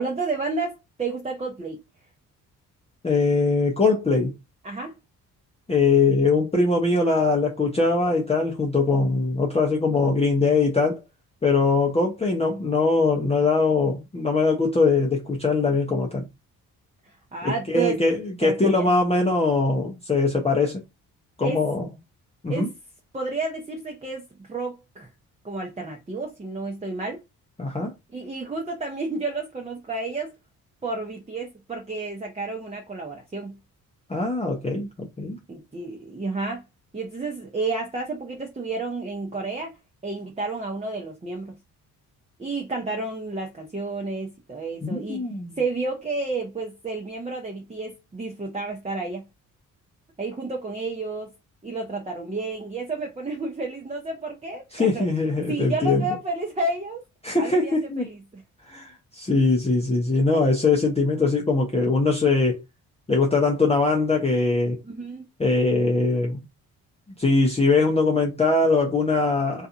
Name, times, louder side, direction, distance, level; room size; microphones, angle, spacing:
voice 1, 0.0-1.8 4.6-5.0 17.0-18.0 18.4-18.9 21.4-21.6 22.5-22.7 23.1-25.1 25.4-27.2 28.1-30.3 30.8-33.6 35.5-36.6 36.9-39.8 40.0-41.6 42.4-45.3 45.6-49.3 50.2-51.3 51.6-55.1 55.5-57.0 57.4-58.4 64.8-65.2, right 3 dB, 15° right, 0.8 m, -31 dB
voice 2, 3.0-4.3 5.7-11.0 11.4-16.3 17.4-20.8 21.4-21.8 22.4-22.7 27.6-27.9 34.1-35.4 44.8-45.6 54.7-56.0 57.2-58.1 58.7-62.6 63.1-64.8 65.4-66.4 67.2-69.7, left 3 dB, 15° left, 0.7 m, -22 dB
2.6 x 2.4 x 2.5 m
hypercardioid pair, 45°, 42 cm